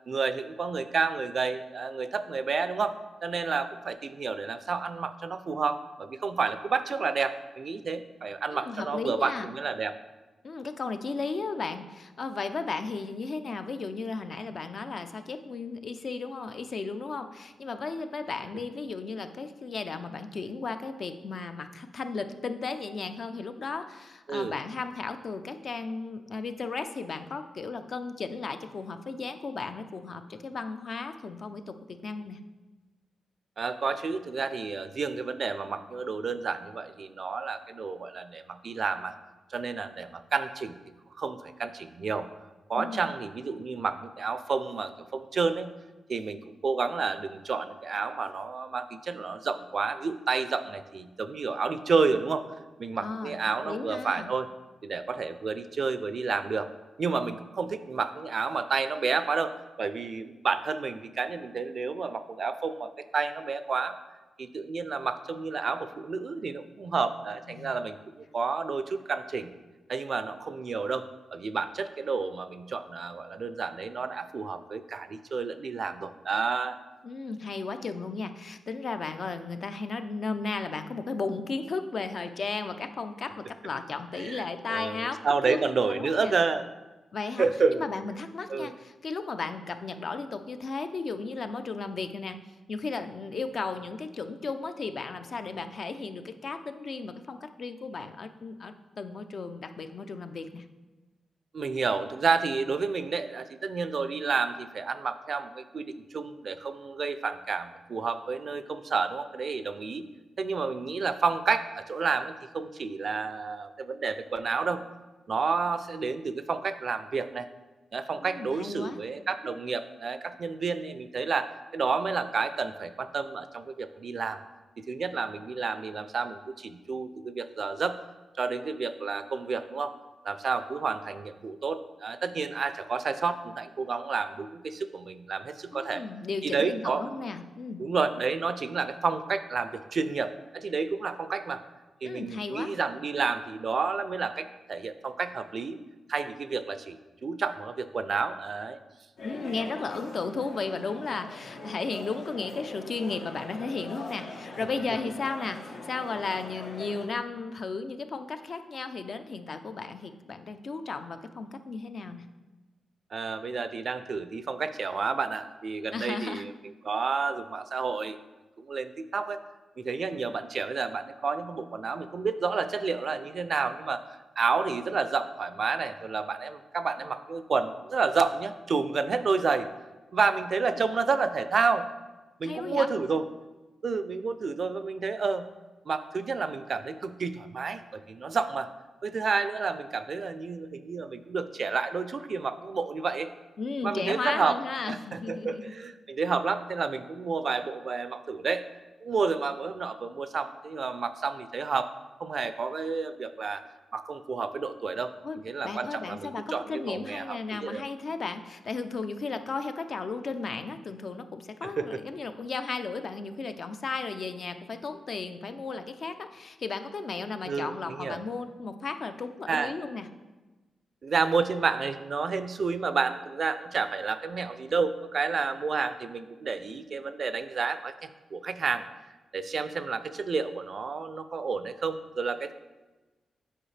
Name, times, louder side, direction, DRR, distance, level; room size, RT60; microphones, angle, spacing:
voice 1, 0.1-3.0 3.2-9.9 24.3-24.6 33.6-39.1 39.5-40.8 41.2-42.3 42.7-45.7 46.1-52.4 52.8-54.5 54.8-56.7 57.0-64.0 64.4-69.5 69.9-71.0 71.3-76.8 84.1-86.7 87.4-87.8 88.5-88.7 101.5-110.1 110.4-114.8 115.3-117.5 117.9-124.4 124.8-128.0 128.4-129.9 130.2-136.0 136.4-137.1 137.8-141.6 142.0-145.8 146.1-148.8 163.1-166.5 166.8-168.2 168.6-169.4 169.8-179.7 180.1-181.9 182.4-183.3 183.8-185.5 185.9-187.8 188.1-188.7 189.0-193.3 193.8-194.6 194.9-198.6 199.0-201.9 202.2-203.6 203.9-205.1 205.4-207.8 211.6-212.0 217.5-218.2 219.5-219.7 221.0-228.8 229.3-232.5, right 5 dB, 55° right, 12 dB, 0.4 m, -30 dB
voice 2, 8.5-9.5 10.4-32.4 42.8-43.0 53.0-54.3 67.5-67.7 77.0-85.2 85.5-85.6 85.8-86.3 87.1-87.5 87.7-92.4 92.7-100.6 118.2-119.0 135.7-137.8 142.0-142.7 149.2-162.2 165.9-166.5 180.8-180.9 182.4-182.9 193.6-195.6 205.2-220.1, left 4 dB, 55° left, 9 dB, 0.5 m, -35 dB
sound 1, 149.2-157.1, left 2 dB, 80° left, 1.0 m, -42 dB
8.8 x 4.9 x 3.3 m, 1.2 s
cardioid pair, 90°, 0 cm